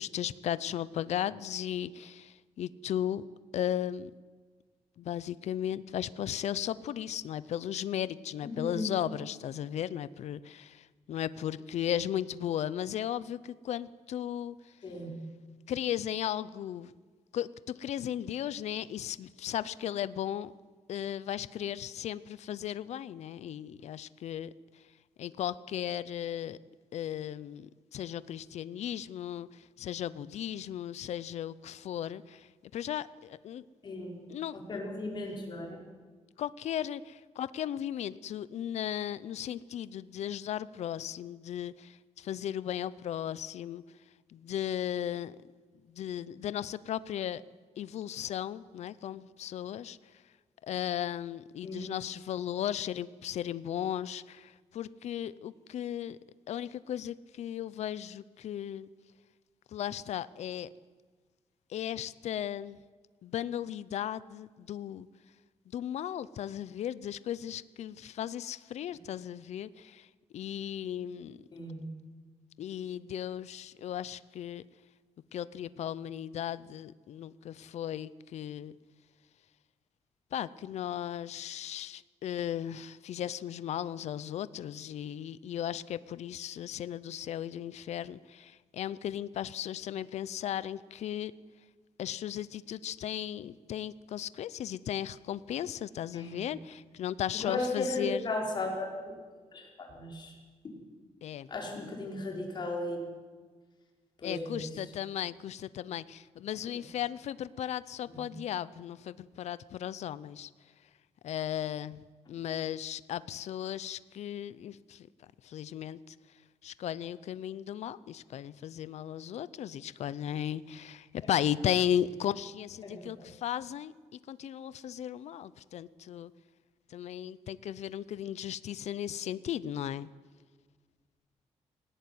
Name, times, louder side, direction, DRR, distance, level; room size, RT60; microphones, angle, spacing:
voice 1, 0.0-3.3 3.5-4.1 5.0-14.5 15.7-16.9 17.3-20.5 20.9-24.5 25.2-26.6 26.9-33.6 34.3-34.6 36.4-43.8 44.3-45.4 45.9-47.4 47.8-50.0 50.6-56.2 56.5-58.9 59.7-60.7 61.7-62.8 63.2-65.1 65.7-70.1 70.3-71.4 72.6-74.6 75.3-78.7 80.3-91.3 92.0-98.2 101.2-101.5 104.2-110.5 111.2-112.0 112.3-115.1 115.4-116.1 116.6-123.9 124.3-126.3 126.9-130.1, left 10 dB, 70° left, 17 dB, 0.6 m, -36 dB
voice 2, 8.4-8.9 14.8-15.1 33.8-34.1 34.5-35.8 51.6-52.0 71.5-71.9 96.1-96.5 97.3-98.9 99.5-100.3 101.5-103.0 104.2-104.9 108.1-108.3 112.3-112.4 121.2-121.3 122.8-123.1, left 2 dB, 40° left, 0 dB, 5.3 m, -36 dB
19.0 x 18.0 x 9.5 m, 1.4 s
wide cardioid pair, 160°, 12 cm